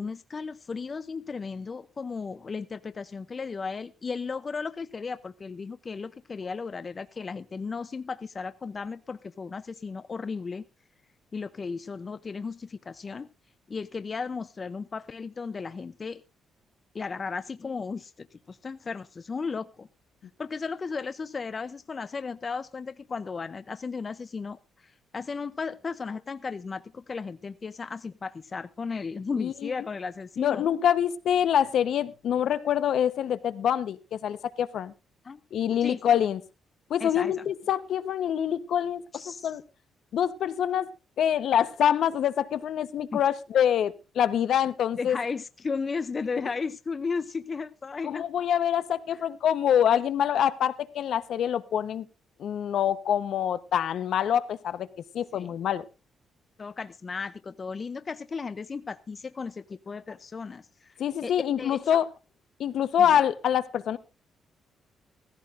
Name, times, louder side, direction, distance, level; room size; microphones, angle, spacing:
voice 1, 0.0-10.6 11.3-13.3 13.7-16.2 16.9-19.9 20.4-30.7 35.2-35.4 35.8-36.0 37.0-37.4 39.1-39.6 43.1-43.2 45.0-48.3 55.3-55.5 56.6-60.9 61.2-62.0 63.0-63.2, left 5 dB, 30° left, 0.5 m, -35 dB
voice 2, 29.4-29.7 30.4-34.9 35.5-36.4 36.9-39.0 39.4-39.6 40.1-40.9 41.2-45.2 48.0-52.1 52.4-54.9 55.1-55.8 61.0-62.1 62.6-64.0, left 9 dB, 65° left, 1.0 m, -25 dB
16.5 x 15.5 x 2.5 m
cardioid pair, 125°, 0 cm